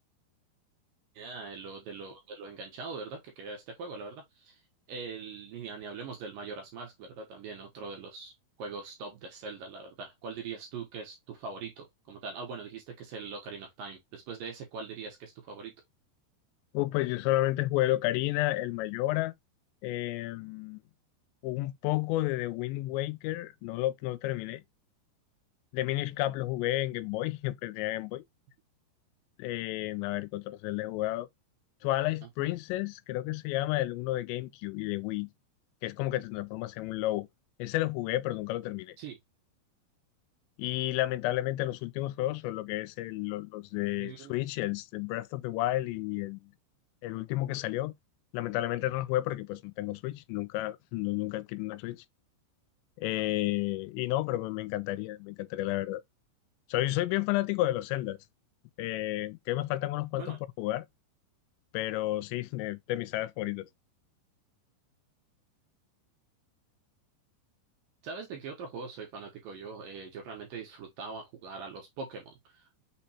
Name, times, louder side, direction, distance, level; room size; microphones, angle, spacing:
voice 1, 1.1-4.6 4.9-8.3 8.6-15.7 32.2-32.5 39.0-39.2 44.0-44.3 60.2-60.4 68.0-72.8, right 4 dB, 70° right, 2.3 m, -42 dB
voice 2, 16.7-19.3 19.8-20.8 21.4-24.6 25.7-28.2 29.4-31.3 31.8-35.3 35.8-37.3 37.6-39.0 40.6-46.5 47.0-47.9 48.3-52.0 53.0-56.0 56.7-58.2 58.8-60.9 61.7-63.7, left 16 dB, 90° left, 2.8 m, -31 dB
6.2 x 3.0 x 2.8 m
omnidirectional pair, 4.9 m